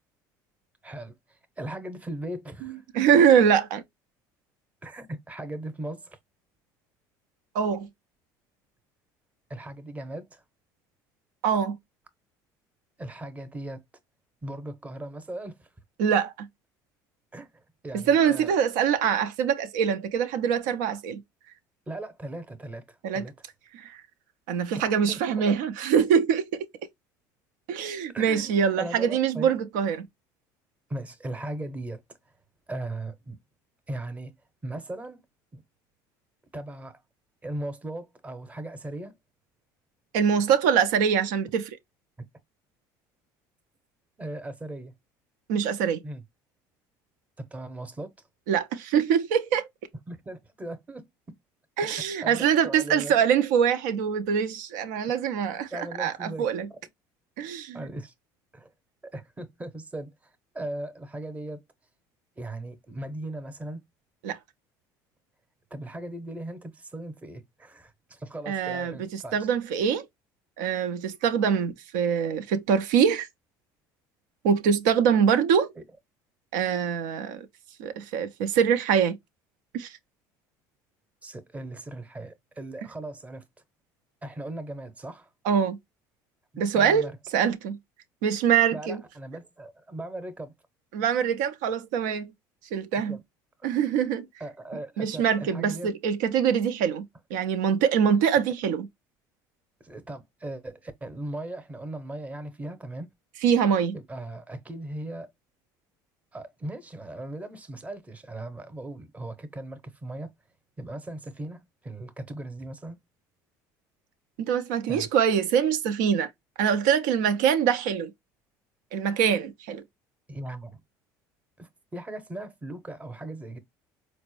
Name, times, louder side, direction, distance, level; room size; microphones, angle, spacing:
voice 1, 0.8-2.8 4.8-6.2 9.5-10.4 13.0-13.8 14.4-15.7 17.3-18.5 21.9-23.3 25.1-25.6 28.1-29.5 30.9-32.0 32.7-33.4 33.9-34.3 34.6-35.2 35.5-35.6 36.5-37.0 37.4-39.2 44.2-44.9 46.0-46.2 47.4-48.1 50.1-51.3 51.8-52.0 52.2-53.2 55.7-56.5 57.7-58.1 58.5-58.7 59.1-61.6 62.4-63.8 65.7-69.5 75.8-75.9 81.2-83.4 84.2-85.3 86.7-87.1 88.7-90.5 93.1-93.2 93.6-93.8 94.4-95.9 99.8-103.1 103.9-105.3 106.3-110.3 110.8-113.0 114.9-115.1 120.3-120.8 121.6-123.6, right 1 dB, 15° right, 0.7 m, -38 dB
voice 2, 2.6-3.8 7.5-7.9 11.4-11.8 16.0-16.5 17.9-21.2 23.0-23.2 23.7-24.0 24.5-26.7 27.7-30.1 40.1-41.8 45.5-46.0 48.5-49.7 51.8-56.7 57.4-57.8 64.2-64.4 68.5-70.1 70.6-73.3 74.4-75.7 76.5-77.5 77.8-79.2 79.7-80.0 85.4-85.8 86.6-87.8 88.2-89.0 90.9-92.3 92.7-93.2 93.6-94.3 95.0-97.0 97.3-98.9 103.4-104.0 114.5-116.3 116.6-118.1 118.9-119.8, right 7 dB, 85° right, 0.5 m, -24 dB
4.2 x 2.0 x 3.0 m
supercardioid pair, 95°, 9 cm